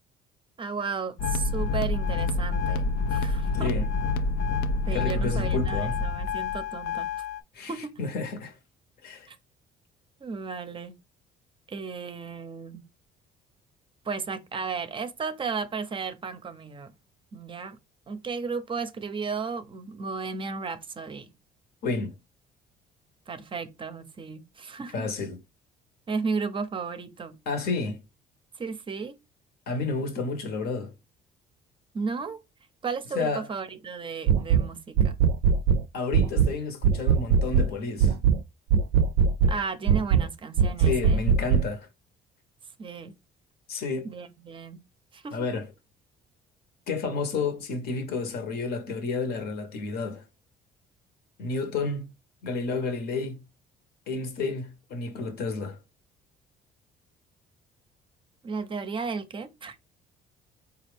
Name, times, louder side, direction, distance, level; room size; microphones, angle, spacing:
voice 1, 0.6-3.7 4.9-7.1 7.7-7.9 9.3-9.4 10.2-10.9 11.7-12.8 14.0-16.9 17.3-17.8 18.1-21.3 23.3-25.1 26.1-27.4 28.5-29.2 31.9-32.4 32.8-35.1 39.5-41.3 42.8-43.1 44.0-44.8 45.1-45.4 58.4-59.8, right 5 dB, 30° right, 0.5 m, -34 dB
sound 1, 1.2-7.4, left 4 dB, 90° left, 0.5 m, -27 dB
voice 2, 4.9-5.9 7.5-7.7 8.0-8.6 9.0-9.3 21.8-22.1 24.9-25.4 27.5-28.0 29.7-30.9 33.1-33.5 35.9-38.1 40.8-41.9 43.7-44.1 45.3-45.7 46.9-50.2 51.4-52.1 52.4-53.4 54.1-55.8, left 3 dB, 65° left, 0.9 m, -30 dB
sound 2, 34.3-34.7 35.0-35.8 36.1-36.5 36.8-37.7 38.0-38.4 38.7-39.6 39.9-40.3 40.6-41.7, right 7 dB, 85° right, 0.4 m, -21 dB
4.2 x 2.3 x 3.4 m
cardioid pair, 110°, 17 cm